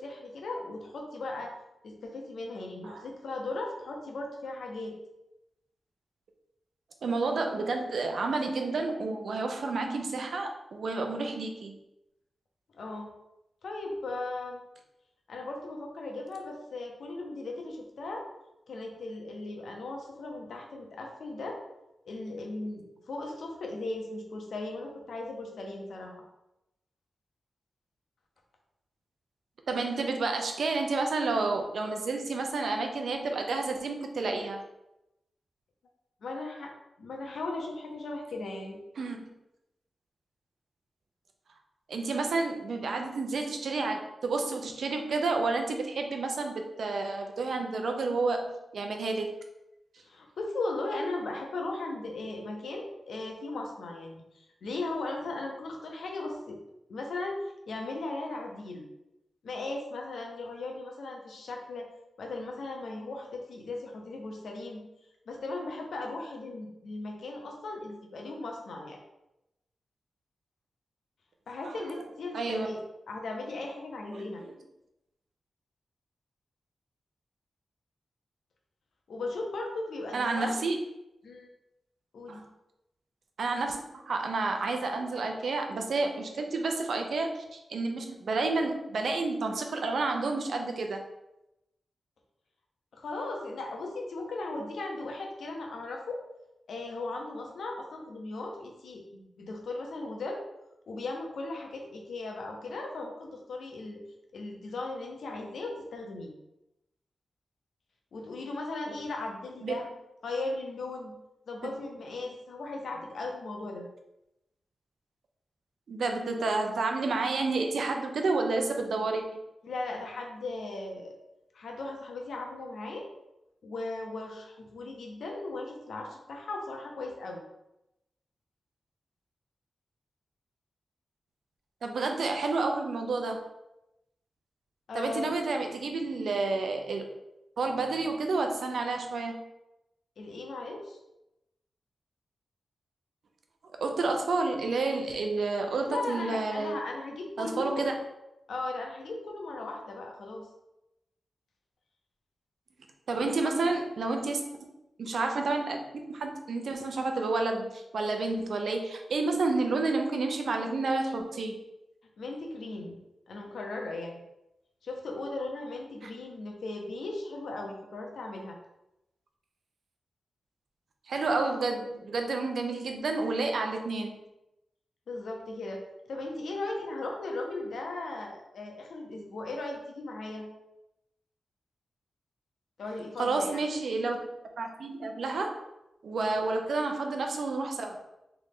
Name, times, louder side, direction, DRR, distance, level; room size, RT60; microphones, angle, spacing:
voice 1, 0.0-1.5 1.8-5.0 12.7-13.1 13.6-14.6 15.3-18.3 18.7-21.6 22.1-26.2 36.2-36.7 37.0-38.8 50.0-56.6 56.9-58.8 59.4-61.9 62.2-64.8 65.3-69.0 71.5-72.8 73.1-74.4 79.1-80.6 81.2-81.5 82.1-82.4 92.9-96.2 96.7-100.4 100.9-104.0 104.3-106.3 108.1-109.9 110.2-111.1 111.5-113.8 119.6-121.1 121.5-123.1 123.6-127.4 134.9-135.3 140.2-141.0 145.8-147.9 148.5-150.5 153.2-153.7 162.2-163.0 163.3-164.2 164.8-168.6 175.1-175.8 176.1-180.4 182.8-183.6 186.2-186.4, left 2 dB, 85° left, 1 dB, 0.8 m, -37 dB
voice 2, 7.0-11.8 29.7-34.6 39.0-39.2 41.9-49.3 71.6-71.8 72.3-72.7 74.1-74.5 80.1-80.8 82.3-82.4 83.4-91.0 109.6-109.7 111.6-111.7 115.9-119.2 131.8-133.4 134.9-137.0 137.6-139.4 143.8-146.8 147.4-148.0 153.1-154.4 155.0-161.5 166.0-166.1 171.1-174.2 183.2-184.3 184.6-185.5 186.0-187.9, right 3 dB, 75° right, 4 dB, 0.6 m, -30 dB
3.8 x 3.4 x 3.6 m, 0.90 s
wide cardioid pair, 100°, 0 cm